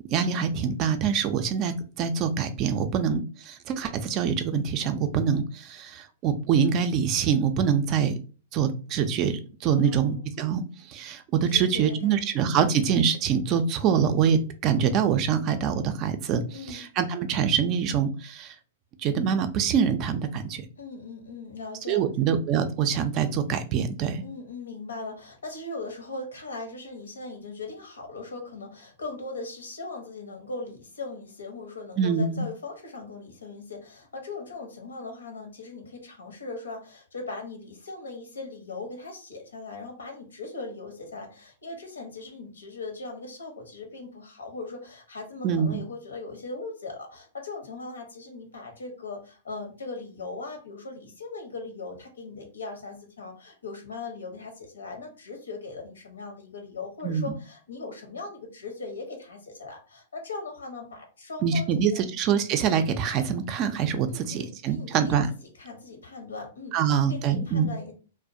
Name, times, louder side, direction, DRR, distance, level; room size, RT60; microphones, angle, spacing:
voice 1, 0.1-8.2 8.5-18.5 19.0-20.6 21.9-24.2 32.0-32.5 45.4-45.8 57.0-57.3 61.4-65.3 66.7-67.7, right 7 dB, 40° right, 9 dB, 0.3 m, -25 dB
voice 2, 9.7-10.2 11.5-12.2 12.6-12.8 16.5-16.9 20.8-22.2 24.2-62.1 64.1-65.2 65.6-67.9, left 3 dB, 90° left, 3 dB, 0.8 m, -39 dB
2.3 x 2.1 x 2.6 m, 0.36 s
hypercardioid pair, 115°, 0 cm